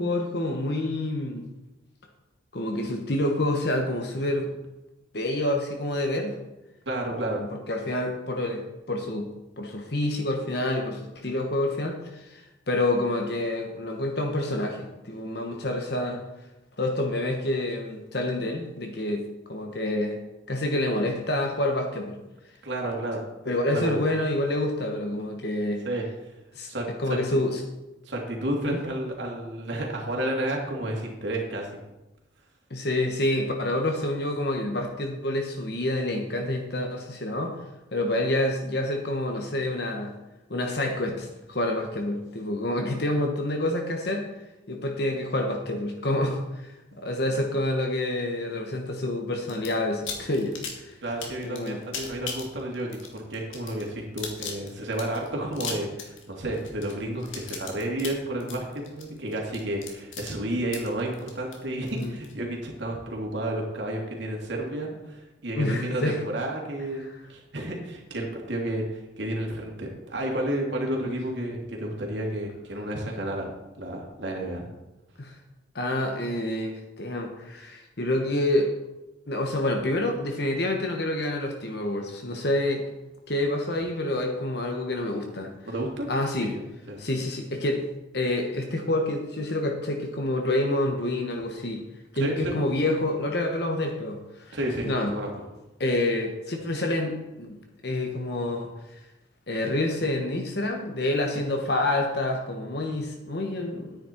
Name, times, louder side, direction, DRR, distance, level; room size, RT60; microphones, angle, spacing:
voice 1, 0.0-1.5 2.5-4.5 5.1-6.3 7.1-9.3 9.6-16.2 16.8-20.2 20.5-22.2 23.4-25.8 26.5-26.7 27.0-27.6 28.7-28.8 32.7-37.6 37.9-40.1 40.5-44.3 44.7-50.9 51.4-51.8 61.9-62.1 65.6-66.2 67.0-67.1 71.0-71.1 75.2-75.4 75.7-78.7 79.3-82.8 83.3-85.5 86.1-86.5 87.0-87.8 88.1-91.8 92.1-94.6 94.8-95.1 95.8-97.6 97.8-99.0 99.5-104.0, left 1 dB, 55° left, 3 dB, 1.2 m, -28 dB
voice 2, 6.9-7.4 22.6-23.2 23.7-24.0 25.8-26.0 26.7-27.2 28.1-31.8 51.0-73.5 73.8-74.6 85.7-86.1 86.4-87.0 92.2-92.5 94.5-95.3, right 1 dB, 65° right, -1 dB, 2.5 m, -31 dB
sound 1, 49.5-49.7 50.1-62.3, left 6 dB, 85° left, 2.1 m, -38 dB
10.5 x 9.3 x 4.5 m, 0.99 s
head